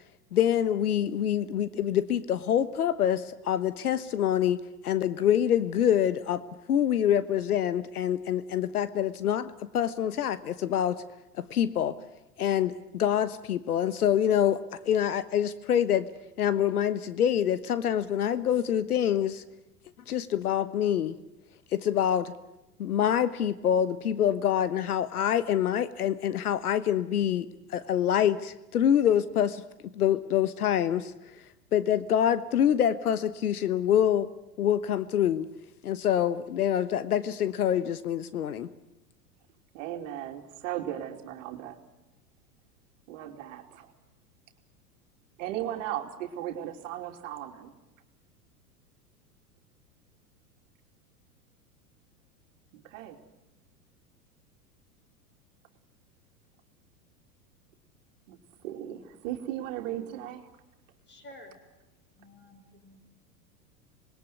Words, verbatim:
then we, we, we, we defeat the whole purpose of the testimony and the greater good of who we represent, and, and, and the fact that it's not a personal attack, it's about a people and God's people. And so, you know, you know, I, I just pray that, and I'm reminded today that sometimes when I go through things, it's just about me. It's about my people, the people of God, and how I and my and, and how I can be a, a light through those, pers- those those times, but that God through that persecution will will come through. And so, you know, that, that just encourages me this morning. Amen. So good, Esmeralda. Love that. Anyone else before we go to Song of Solomon? Okay. Let's see. Cece, you want to read today? Sure.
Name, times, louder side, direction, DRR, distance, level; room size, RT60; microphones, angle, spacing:
voice 1, 0.3-6.4 6.7-11.0 11.3-11.9 12.4-16.1 16.4-19.4 20.1-21.2 21.7-22.3 22.8-29.6 29.9-31.1 31.7-34.3 34.6-35.5 35.8-38.7, left 10 dB, 70° left, 14 dB, 1.3 m, -26 dB
voice 2, 39.7-41.8 43.1-43.9 45.4-47.7 52.7-53.2 58.3-58.4 58.6-60.5, right 12 dB, 55° right, 5 dB, 3.1 m, -36 dB
voice 3, 61.0-61.6 62.1-63.1, left 1 dB, 25° left, 7 dB, 6.1 m, -51 dB
26.5 x 20.5 x 9.5 m, 0.99 s
figure-of-eight pair, 95°, 46 cm